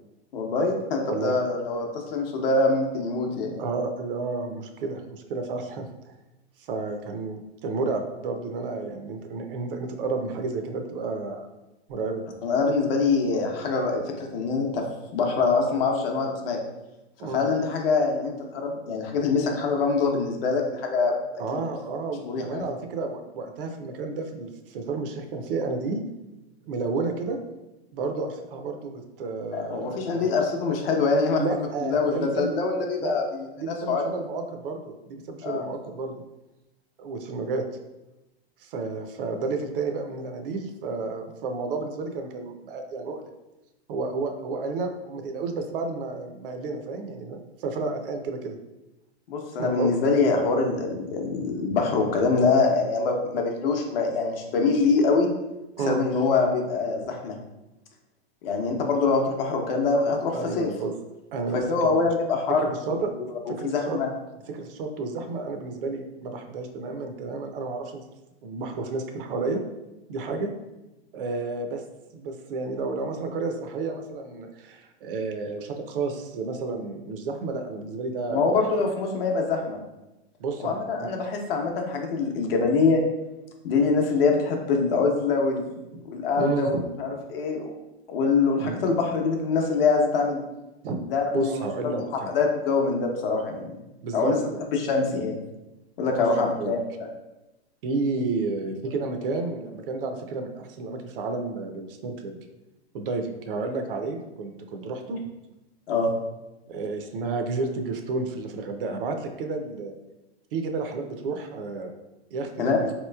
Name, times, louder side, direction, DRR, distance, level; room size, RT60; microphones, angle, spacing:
voice 1, 0.3-3.6 12.4-14.9 15.1-16.6 17.3-21.1 22.2-22.7 29.5-31.4 31.8-34.0 35.4-35.6 49.3-55.3 55.8-57.4 58.4-60.7 61.5-62.6 62.9-63.0 63.6-64.1 78.3-79.8 80.6-83.0 83.6-85.8 86.1-87.7 88.1-90.4 91.1-91.9 92.3-93.7 94.1-94.4 94.7-95.3 96.0-96.8 105.9-106.1 112.6-112.8, left 4 dB, 60° left, 2 dB, 0.8 m, -24 dB
voice 2, 1.1-1.4 3.6-6.1 6.7-11.5 11.9-12.2 17.2-17.5 21.4-26.0 26.6-27.4 27.9-30.3 31.4-32.6 33.0-33.1 33.6-36.1 37.0-37.6 38.6-43.3 43.9-48.6 49.6-49.9 55.8-56.1 60.3-60.9 61.3-61.6 61.9-62.0 62.6-63.1 63.5-64.0 64.5-68.1 68.4-69.6 70.1-70.5 71.1-71.8 72.1-78.6 80.4-81.1 85.9-86.0 86.4-86.8 88.6-88.7 90.8-91.0 91.3-92.3 94.0-94.6 96.2-96.7 97.8-102.4 102.9-105.2 106.7-109.9 110.5-111.9 112.3-112.9, right 3 dB, 55° right, 5 dB, 0.5 m, -31 dB
4.0 x 2.9 x 2.2 m, 0.99 s
hypercardioid pair, 150°, 33 cm